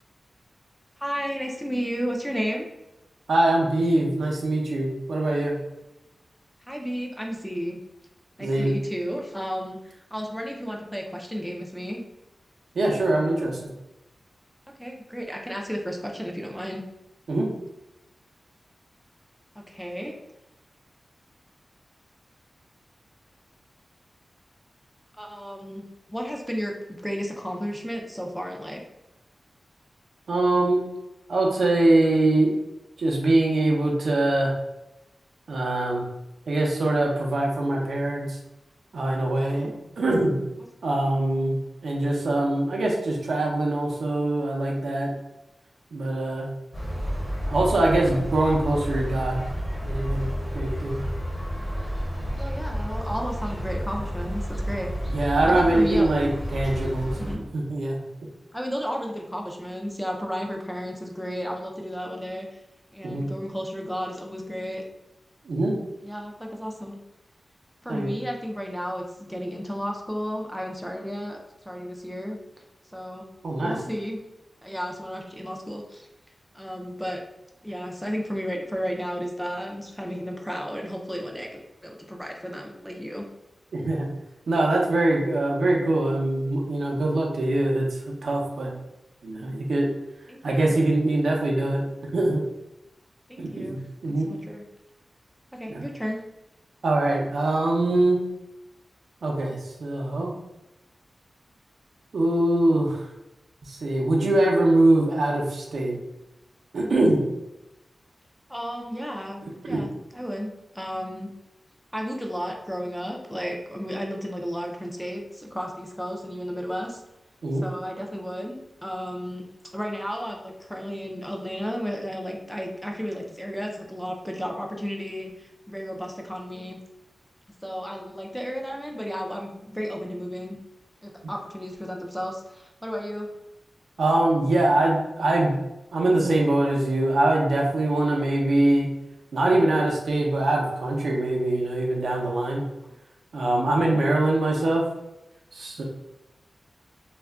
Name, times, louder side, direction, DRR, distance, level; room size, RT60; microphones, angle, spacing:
voice 1, 1.0-2.6 6.7-7.8 8.4-12.0 14.8-16.8 19.6-20.1 25.2-28.8 39.5-39.8 52.3-54.9 55.4-56.1 57.2-57.4 58.5-62.6 62.9-64.8 66.0-67.0 67.8-71.4 71.6-72.7 72.9-73.3 73.6-74.2 74.6-76.1 76.5-77.2 77.6-83.3 90.3-90.7 93.3-93.8 94.2-94.6 95.5-96.2 108.5-109.4 109.7-111.3 111.9-117.0 117.6-119.5 119.7-126.8 127.6-130.6 131.0-133.3 142.8-142.9, equal, ahead, 0 dB, 0.4 m, -33 dB
voice 2, 3.3-5.6 8.4-8.8 12.7-13.7 17.3-17.5 30.3-30.8 31.3-32.5 33.0-34.5 35.5-36.1 36.5-38.4 38.9-39.7 40.0-40.4 40.8-45.1 45.9-46.5 47.4-49.4 49.8-51.0 55.1-58.0 63.0-63.3 65.4-65.8 67.9-68.1 73.4-73.8 83.7-84.1 84.5-88.7 89.2-89.9 90.4-91.8 92.1-92.4 93.4-94.3 95.7-95.8 96.8-98.2 99.2-100.3 102.1-103.0 103.6-106.0 106.7-107.2 109.6-109.8 117.4-117.6 134.0-135.5 135.9-138.9 139.3-142.6 143.3-144.8 145.5-145.8, right 2 dB, 85° right, -1 dB, 0.6 m, -23 dB
sound 1, 46.7-57.4, equal, 20° left, 0.8 m, -30 dB
2.3 x 2.1 x 3.4 m, 0.95 s
wide cardioid pair, 105°, 0 cm